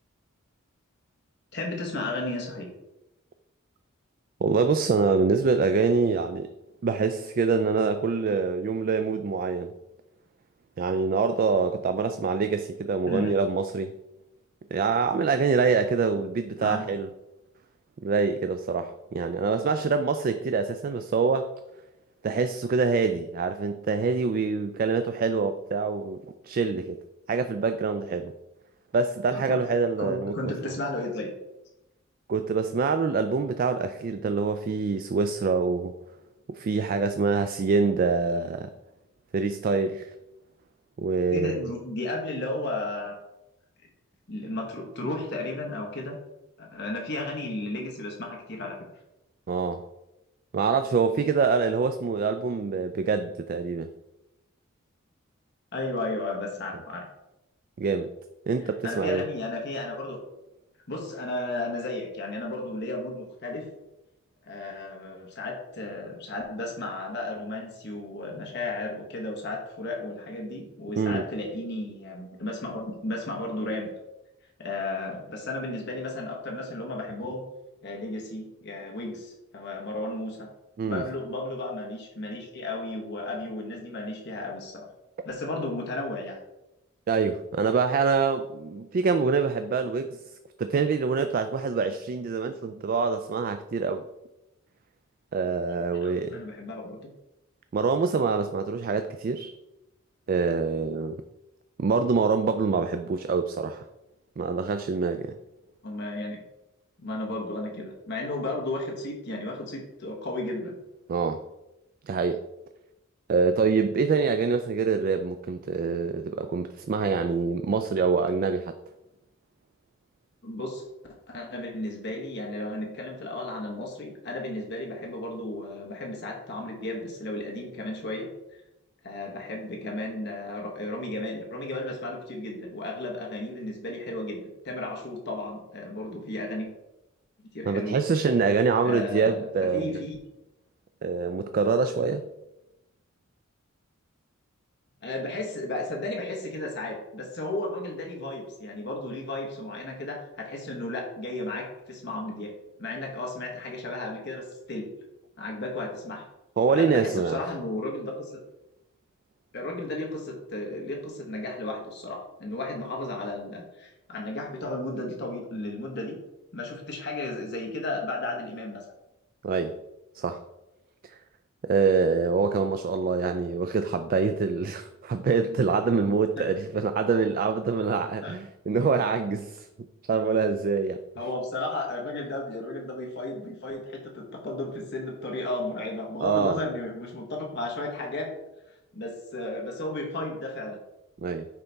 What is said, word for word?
تحب تسمع اغاني ايه صحيح؟ والله بص، انا بالنسبه للاغاني يعني بحس كده ان انا كل يوم ليا مود معين. يعني النهارده كنت عمال اسمع ليجاسي كده، مغني امم. راب مصري. يعني عامل اغاني رايقه كده والبيت بتاعها اه. حلو، رايق كده بصراحه. يعني انا ما بسمعش راب مصري كتير اساسا، بس هو تحسه كده هادي، عارف انت، هادي وكلماته حلوه وبتاع وتشيل كده، حاجه في الباك جراوند حلو. بس ده الحاجه اه. الوحيده اللي كنت ممكن كنت اسمعها. بتسمع له ايه طيب؟ كنت بسمع له الألبوم بتاعه الأخير ده اللي هو فيه سويسرا و... وفي حاجة اسمها سيندا فري ستايل و ايه ده؟ دي, دي قبل اللي هو ما ترو- تروح تقريبا او كده. انا في اغاني الليجاسي بسمعها كتير على فكره. اه، ما اعرفش، هو في كده اللي هو اسمه ألبوم بجد تقريبا. ايوه ايوه، بس عارف عارف. جامد. انت انا بتسمع في ايه؟ اغاني، انا في انا برضو. بص، انا انا زيك يعني، انا برضو ليا مود مختلف. آه ساعات آه ساعات بسمع بقى رومانسي ومشاعر وكده، وساعات فراق والحاجات دي، وساعات امم. تلاقيني آه، بسمع برضو بسمع برضو راب. آه بس انا بالنسبه لي مثلا اكتر ناس اللي هم بحبهم آه ليجاسي، آه ويجز، آه مروان موسى. امم. بابلو بابلو بقى ماليش ماليش فيه قوي، وابيو والناس دي ماليش فيها قوي الصراحه. بس برضو متنوع يعني. ايوه، انا بقى انا في كام اغنيه بحبها الويجز. كنت فاهم في الاغنيه بتاعت واحد وعشرين دي زمان، كنت بقعد اسمعها كتير قوي. آه. انا بحبها برضو. ومروان موسى ما سمعتلوش حاجات كتير. آه، برضه مروان بابلو ما بحبوش قوي بصراحة، ما دخلش دماغي يعني. ما يعني ما انا برضو انا كده، مع انه برضو واخد صيت، يعني واخد صيت قوي جدا. اه، دي حقيقة. آه طيب، ايه تاني اغاني مثلا غير الراب ممكن ت- تبقى كنت بتسمعها، يعني مصري او اجنبي حتى؟ بص، انا بالنسبه لي يعني لو هنتكلم في الاول عن المصري، انا بالنسبه لي بحب برضو آه، بحب ساعات عمرو دياب، بس لو القديم كمان شويه. أه بحب كمان آه، ر- رامي جمال رامي جمال بسمع له كتير جدا، واغلب اغانيه بالنسبه لي حلوه جدا. تامر عاشور طبعا آه، برضو في اغاني كتير ما حلوه. بتحسش ان اغاني عمرو أه دياب ففي آه، في آه، متكررة شوية؟ أه بحس بقى، صدقني بحس كده ساعات، بس هو الراجل ده ليه فايبس، يعني برضو ليه فايبس معينه كده، هتحس انه لا جايه معاك تسمع عمرو دياب، مع انك اه سمعت حاجه شبهها قبل كده، بس ستيل عاجباك وهتسمعها. هو ليه فبحس ناسه بصراحه يعني. انه الراجل ده قصه الراجل ده ليه قصه ليه قصه نجاح لوحده الصراحه، ان واحد محافظ على ال... على النجاح بتاعه المده دي طويل للمده دي. ما شفتش حاجه ز- زي كده بعد عادل امام مثلا. ايوه، صح. آه هو كمان ما شاء الله يعني واخد حباية ال... حباية العدم الموت تقريبا، عدم ال- عدم الع... ان هو يعجز. مش عارف اقولها ازاي يعني. هو بصراحه الراجل ده الراجل ده بيفايض بيفايض حته التقدم في السن بطريقه مرعبه، بغض النظر اه. اني مش متفق مع شويه حاجات. بس بس هو بيفايض ده فعلا. ايوه.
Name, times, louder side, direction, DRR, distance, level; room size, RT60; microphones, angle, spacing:
voice 1, 1.5-2.7 13.1-13.4 16.6-16.8 29.3-29.6 30.0-31.3 41.3-43.2 44.3-46.2 46.6-48.8 55.7-57.0 58.8-60.2 60.9-63.7 64.5-73.9 74.6-77.4 77.8-80.5 80.8-84.9 85.2-86.4 96.0-97.0 105.8-106.4 107.0-110.8 120.4-120.9 121.3-128.3 129.0-136.7 137.5-138.0 138.8-140.2 145.0-152.5 152.8-154.9 155.4-156.2 156.7-158.4 159.5-166.2 166.5-168.8 176.3-176.4 178.2-178.4 181.2-188.3 188.7-190.8, left 2 dB, 55° left, 0 dB, 1.2 m, -34 dB
voice 2, 4.4-6.5 6.8-9.7 10.8-13.9 14.7-17.1 18.0-21.5 22.2-27.0 27.3-28.3 28.9-30.7 32.3-35.9 36.5-38.7 39.3-40.1 41.0-41.6 49.5-49.8 50.5-53.9 57.8-58.1 58.5-59.2 71.0-71.2 80.8-81.0 87.1-90.2 90.6-94.0 95.3-96.4 97.7-99.5 100.3-101.2 101.8-103.8 104.4-105.4 111.1-111.4 112.1-112.4 113.3-118.7 137.7-140.0 141.0-142.2 156.6-157.4 169.4-169.8 170.1-170.4 171.6-181.0 186.2-186.6 191.2-191.5, right 5 dB, 45° right, 9 dB, 0.3 m, -25 dB
9.4 x 4.1 x 3.4 m, 0.94 s
head